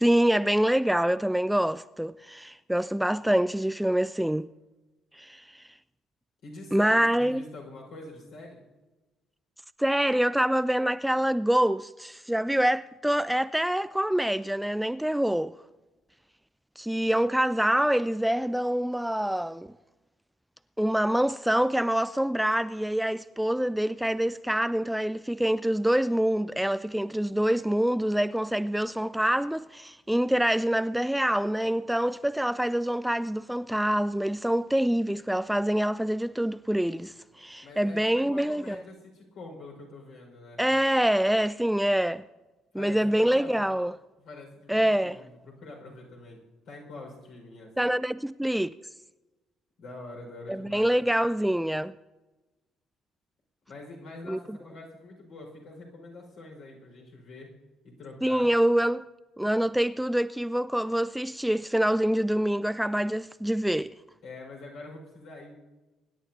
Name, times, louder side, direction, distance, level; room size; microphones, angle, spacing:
voice 1, 0.0-4.5 5.1-5.7 6.7-7.4 9.8-15.5 16.8-19.7 20.8-38.8 40.6-42.2 42.7-43.9 44.7-45.2 47.8-48.7 50.5-51.9 54.3-54.6 58.2-59.1 59.4-63.9, right 1 dB, 5° right, 0.3 m, -26 dB
voice 2, 6.4-8.6 37.6-40.6 42.7-43.7 44.2-46.4 46.7-47.7 49.8-50.9 53.7-57.5 57.8-58.5 64.2-65.6, left 2 dB, 60° left, 5.2 m, -45 dB
25.0 x 11.0 x 2.8 m
figure-of-eight pair, 50°, 0 cm